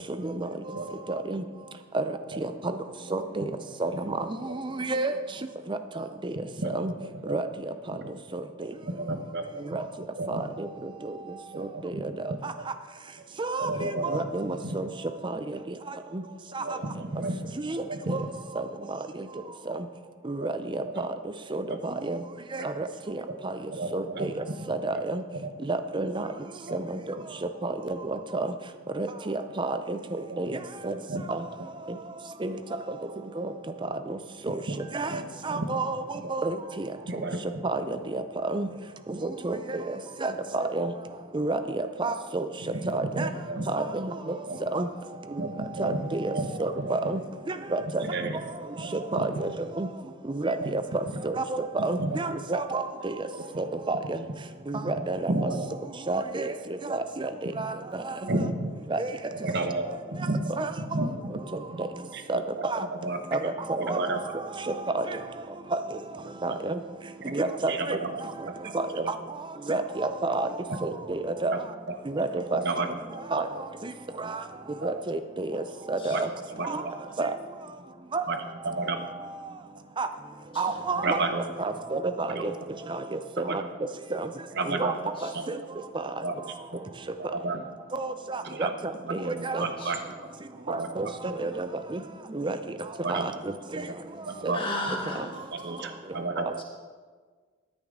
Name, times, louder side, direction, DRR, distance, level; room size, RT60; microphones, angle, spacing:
voice 1, 1.1-1.4 1.9-2.0 2.6-2.8 3.1-3.4 3.8-4.2 4.4-5.1 5.7-6.0 6.7-6.9 7.3-7.5 9.7-9.8 10.3-10.7 11.6-11.9 12.4-12.5 13.4-14.9 15.5-15.6 16.1-16.2 16.5-16.6 17.6-18.2 18.6-18.7 19.7-19.8 20.3-21.1 21.5-22.2 22.5-23.5 23.9-24.3 24.7-25.2 25.7-26.3 26.7-27.0 27.6-28.5 29.0-30.0 30.4-30.5 30.8-30.9 31.3-31.4 32.4-32.6 33.4-33.5 34.5-34.6 34.9-35.1 35.4-36.0 36.3-36.9 37.6-38.7 39.2-40.9 41.3-42.5 42.9-43.3 43.7-44.4 44.7-44.9 45.8-46.3 46.6-47.2 47.5-48.0 49.1-49.5 49.8-49.9 50.3-50.8 51.2-53.2 53.6-54.2 54.7-55.5 56.1-56.5 56.8-57.7 58.1-58.2 58.9-59.1 60.6-60.7 62.3-62.8 63.3-64.0 64.7-65.2 65.7-65.8 66.4-66.8 67.3-68.0 68.7-69.0 69.7-70.5 70.8-71.5 72.1-72.6 73.3-73.4 74.2-74.4 74.8-76.3 76.6-76.8 77.2-77.3 78.1-78.2 80.0-80.1 80.6-81.2 81.6-82.5 82.9-83.6 84.1-84.3 84.7-84.9 85.5-85.6 87.9-88.7 89.1-89.6 90.7-92.0 92.3-92.6 93.1-93.3 94.4-94.5, right 2 dB, 20° right, 10 dB, 0.5 m, -30 dB
voice 2, 3.1-3.5 6.3-7.4 7.9-9.8 10.2-10.5 11.5-12.0 13.6-14.8 16.6-17.5 17.9-18.2 20.4-20.5 20.7-21.1 21.7-21.8 23.7-24.3 24.6-25.0 25.3-25.5 26.7-26.8 29.4-29.5 30.3-30.4 30.8-31.2 33.9-34.0 34.7-34.8 35.1-35.8 36.1-36.3 37.0-37.4 42.6-43.7 44.5-44.6 45.3-47.0 48.0-48.4 48.8-49.5 50.6-50.7 51.1-51.2 52.0-52.2 53.3-53.6 54.7-55.7 57.5-57.7 58.3-58.7 59.3-61.1 61.7-62.6 62.9-63.5 63.8-64.2 66.5-66.6 67.2-67.4 67.7-68.2 68.6-69.1 70.7-70.8 71.5-71.6 71.9-72.0 72.5-73.4 74.8-74.9 76.1-76.3 76.6-76.7 78.3-79.6 81.0-81.5 82.3-82.4 83.5-83.6 84.5-85.0 85.3-85.4 86.2-86.4 86.7-86.8 87.2-87.6 88.4-88.8 89.0-90.0 90.7-91.1 93.0-93.3 93.7-93.9 94.3-94.6 95.6-96.6, right 2 dB, 50° right, 7 dB, 0.9 m, -33 dB
voice 3, 85.1-85.5 89.2-89.3 89.8-89.9 94.5-95.5 96.4-96.6, left 1 dB, 25° left, -2 dB, 1.9 m, -36 dB
14.0 x 9.7 x 3.7 m, 1.5 s
head